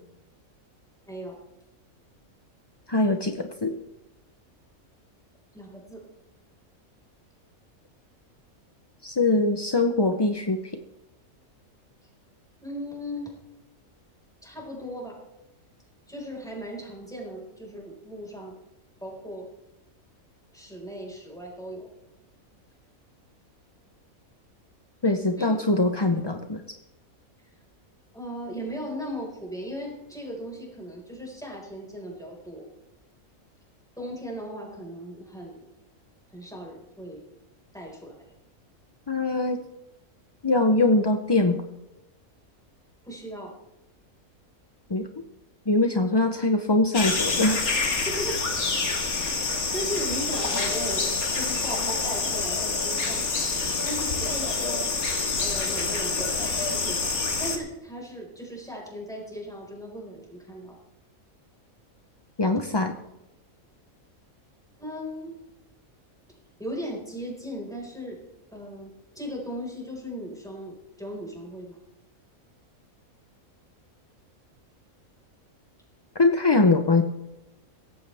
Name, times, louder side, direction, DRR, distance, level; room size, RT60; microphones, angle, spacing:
voice 1, 2.9-3.8 9.0-10.6 25.0-26.6 39.1-39.6 40.4-41.6 44.9-45.1 45.7-47.6 62.4-62.9 76.1-77.0, left 2 dB, 25° left, 6 dB, 0.5 m, -22 dB
voice 2, 5.5-6.0 12.6-13.3 14.4-15.2 16.1-18.6 19.0-19.5 20.5-21.9 25.4-25.5 28.1-32.7 34.0-35.7 36.3-37.2 37.7-38.1 43.0-43.5 47.7-48.4 48.9-53.4 53.8-55.1 55.4-57.0 57.4-60.7 64.8-65.4 66.6-68.2 68.5-71.8, equal, ahead, -2 dB, 4.7 m, -37 dB
sound 1, 46.9-57.6, left 4 dB, 85° left, 2.3 m, -27 dB
17.0 x 15.5 x 3.5 m, 0.91 s
omnidirectional pair, 1.5 m